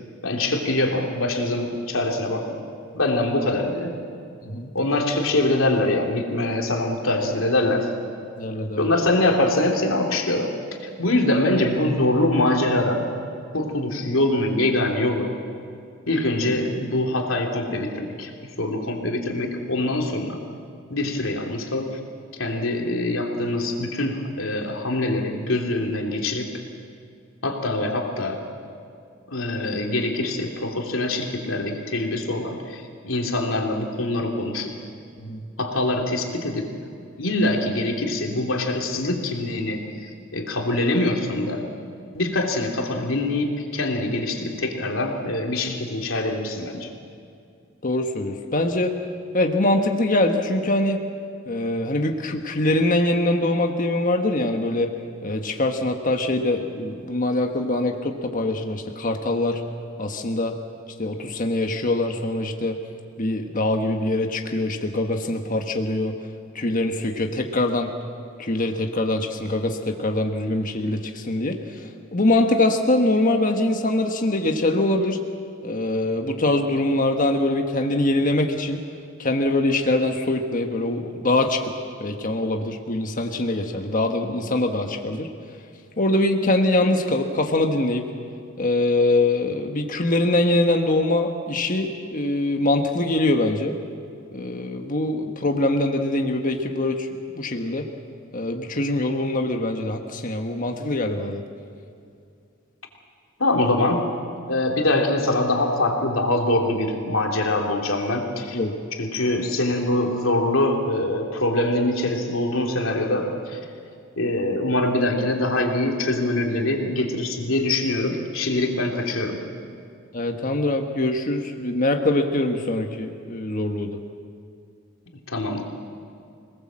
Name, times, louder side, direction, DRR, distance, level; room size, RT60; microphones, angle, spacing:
voice 1, 0.2-2.5 2.9-3.9 4.7-7.9 8.8-10.5 10.8-13.1 13.5-15.3 16.1-18.3 18.6-20.4 20.9-22.0 22.4-26.5 27.4-28.5 29.3-34.7 35.6-36.7 37.2-41.6 42.1-46.9 103.4-104.1 104.5-108.6 109.0-113.6 114.2-119.4 125.3-125.6, left 1 dB, 90° left, 2 dB, 3.0 m, -24 dB
voice 2, 8.4-8.9 35.2-35.4 47.8-48.9 49.3-51.0 51.5-54.9 55.2-59.6 60.0-60.5 61.0-62.8 63.2-66.1 66.5-67.9 68.4-71.6 72.1-75.2 75.6-78.8 79.2-81.7 82.0-85.3 86.0-88.0 88.6-93.7 94.3-97.1 97.3-97.9 98.3-101.4 108.5-108.8 120.1-124.0, left 2 dB, 45° left, 4 dB, 1.4 m, -23 dB
26.5 x 19.0 x 7.6 m, 2.4 s
head